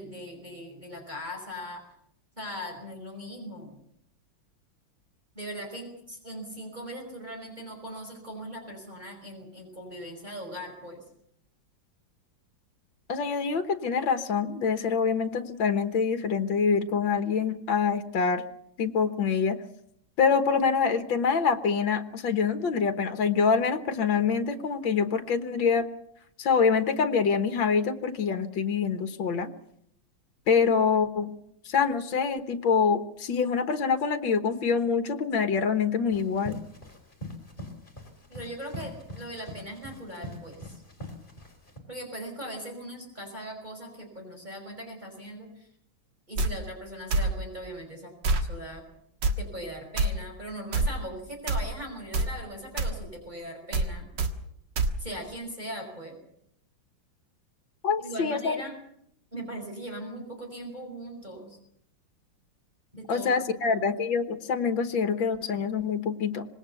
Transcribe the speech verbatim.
de, de, de la casa, o sea, no es lo mismo. De verdad que en cinco meses tú realmente no conoces cómo es la persona en, en convivencia de hogar, pues. O sea, yo digo que tiene razón, debe ser obviamente totalmente diferente vivir con alguien a estar tipo con ella, pero por lo menos el tema de la pena, o sea, yo no tendría pena, o sea, yo al menos personalmente es como que yo por qué tendría, o sea, obviamente cambiaría mis hábitos porque ya no estoy viviendo sola, pero, o sea, no sé, tipo, si es una persona con la que yo confío mucho, pues me daría realmente muy igual. Pero yo creo que lo de la pena es natural, pues. Porque pues es que a veces uno en su casa haga cosas que pues no se da cuenta que está haciendo. Y si la otra persona se da cuenta, obviamente esa eso da, te puede dar pena. Pero normal, tampoco es que te vayas a morir de la vergüenza, pero sí te puede dar pena. Sea quien sea, pues. Pues De igual sí, o sea, manera, me parece que llevan muy poco tiempo juntos. De o sea, sí, todo. la verdad es que yo también considero que dos años son muy poquito.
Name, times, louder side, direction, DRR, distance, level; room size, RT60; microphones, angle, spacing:
voice 1, 0.0-1.8 2.4-3.8 5.3-11.0 38.3-40.8 41.9-45.7 46.3-48.1 48.4-48.8 49.4-54.1 55.0-56.2 58.0-58.7 59.3-61.6 62.9-63.9, equal, 20° right, 1 dB, 5.6 m, -40 dB
voice 2, 13.1-18.4 18.8-19.6 20.2-25.9 26.4-29.5 30.5-31.3 31.7-36.6 57.8-58.6 63.1-66.5, left 5 dB, 75° left, 9 dB, 2.1 m, -25 dB
sound 1, 36.1-41.8, equal, 25° left, 4.6 m, -43 dB
sound 2, 46.4-46.5 47.1-47.3 48.2-48.5 49.2-49.4 50.0-50.1 50.7-50.9 51.5-51.7 52.1-52.3 52.8-52.9 53.7-53.9 54.2-54.3 54.8-54.9, right 2 dB, 65° right, 2.3 m, -25 dB
25.5 x 20.5 x 7.0 m, 0.73 s
omnidirectional pair, 2.1 m